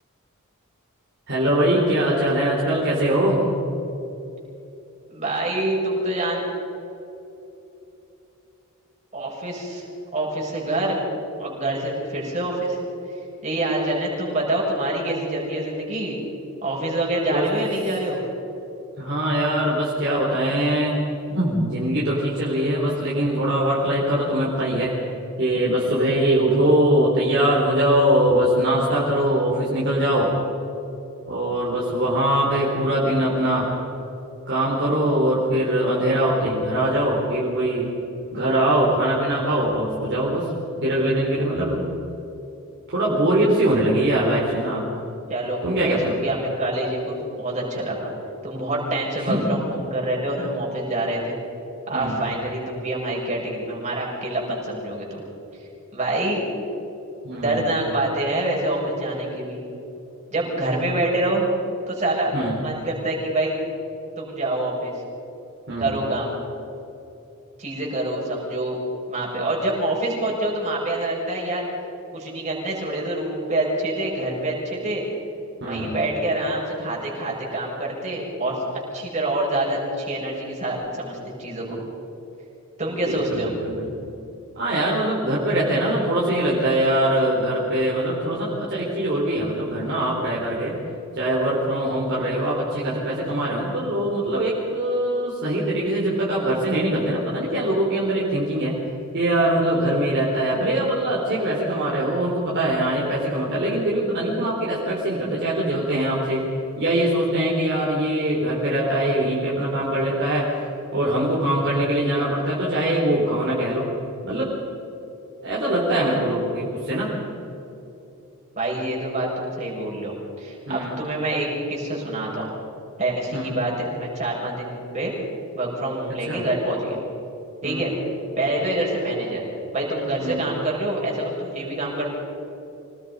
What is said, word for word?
Hello भाई, क्या हाल चाल है आजकल? कैसे हो? भाई तुम तो जान। ऑफिस। ऑफिस से घर। और घर से फिर से ऑफिस। यही हाल चल रहा है। तुम बताओ तुम्हारी कैसी चल रही है जिंदगी। ऑफिस वगैरह जा रहे हो या नहीं जा रहे हो? हाँ यार, बस क्या बताएं। जिंदगी तो ठीक चल रही है बस, लेकिन थोड़ा वर्क लाइफ का तो तुम्हें पता ही है कि बस सुबह ही उठो, तैयार हो जाओ, बस नाश्ता करो, ऑफिस निकल जाओ, और बस वहाँ पे पूरा दिन अपना काम करो, और फिर अंधेरा होते ही घर आ जाओ, फिर वही घर आओ, खाना पीना खाओ और सो जाओ बस। फिर अगले दिन के लिए मतलब थोड़ा बोरियत सी होने लगी है यार लाइफ से ना। चलो, तुम क्या ये कहते सुन हो? के हमें कॉलेज को बहुत अच्छा लगा। तुम बहुत टाइम से वर्क फ्रॉम होम कर रहे थे और हम ऑफिस जा रहे थे। अब हम्म। फाइनली तुम भी हमारी कैटेगरी में हमारा अकेलापन समझोगे तुम। भाई, हम्म। दर्दनाक बातें हैं वैसे ऑफिस जाने की भी। जब घर में बैठे रहो तो सारा हम्म। मन करता है कि भाई तुम जाओ ऑफिस, करो हम्म। काम, चीजें करो, समझो वहां पे। और जब ऑफिस पहुंच जाओ तो वहां पे ऐसा लगता है यार कुछ नहीं करना है, थोड़े तो रूम पे अच्छे थे, घर पे अच्छे थे, वहीं हम्म। बैठ के आराम से खाते खाते काम करते और अच्छी तरह और ज्यादा अच्छी एनर्जी के साथ समझते चीजों को। तुम क्या बिल्कुल सोचते हो? बिल्कुल भाई। हाँ यार, मतलब घर पे रहते हैं ना तो थोड़ा सा ये लगता है यार, घर पे मतलब थोड़ा सा अच्छा। एक चीज़ और भी है, मतलब घर ना आप रह करके चाहे वर्क फ्रॉम होम कर रहे हो, आप अच्छे खासे पैसे कमा रहे हो, तो लोग मतलब एक अ, सही तरीके से जब तक आप घर से नहीं निकलते ना, पता नहीं क्या लोगों के अंदर एक थिंकिंग है कि यार मतलब घर में ही रहता है, भले आप मतलब अच्छे पैसे कमा रहे हो, उनको पता है हाँ ये पैसे कमाता है, लेकिन फिर भी पता नहीं क्यों आपकी रेस्पेक्ट से नहीं करते, चाहे तो जलते हैं आपसे, या ये सोचते हैं कि यार ये घर पे रहता है, ये यहीं पे अपना काम कर लेता है और हमको काम करने के लिए जाना पड़ता है, तो चाहे वो भावना कह लो, मतलब ऐसा लगता है मेरे को लोगों के उससे ना। भाई ये तो बात तुम सही बोल रहे हो। अब हम्म। तुम्हें मैं एक किस्सा सुनाता हूँ। ऐसी ही हम्म। बात है, मैं चार पांच दिन पे वर्क फ्रॉम होम अच्छा। लेके घर पहुंच गया। ठीक है। हम्म। पहले तो इधर से मैनेजर, भाई तुम घर से हम्म। काम कर रहे हो, ऐसा करो तुम ये भी काम कर लो।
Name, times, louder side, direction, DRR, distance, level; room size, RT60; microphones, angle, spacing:
voice 1, 1.3-3.4 17.3-17.5 19.0-20.9 21.3-24.9 25.4-30.3 31.3-33.7 34.5-37.9 38.3-40.5 40.8-41.8 42.9-44.9 45.6-46.2 49.3-49.5 51.9-52.2 57.2-57.7 62.3-62.6 65.7-66.0 75.6-76.0 83.0-83.9 84.6-90.7 91.1-98.7 99.1-106.4 106.8-110.5 110.9-113.9 114.2-114.5 115.4-117.2 120.7-121.0 123.3-123.5 126.3-126.4 127.6-127.8 130.2-130.4, right 1 dB, 50° right, -6 dB, 4.0 m, -22 dB
voice 2, 5.1-6.4 9.1-9.8 10.1-11.0 11.4-12.8 13.4-16.2 16.6-18.2 45.3-48.1 48.4-51.4 51.9-55.2 55.9-56.4 57.3-59.6 60.3-61.5 61.9-62.3 62.6-63.6 64.2-64.9 65.8-66.3 67.6-68.8 69.1-71.7 72.1-75.0 75.6-78.6 78.9-81.8 82.8-83.5 118.6-122.5 123.0-125.1 125.5-127.0 127.6-127.9 128.4-129.4 129.7-132.1, right 1 dB, 30° right, -4 dB, 6.6 m, -26 dB
26.5 x 19.5 x 5.6 m, 3.0 s
head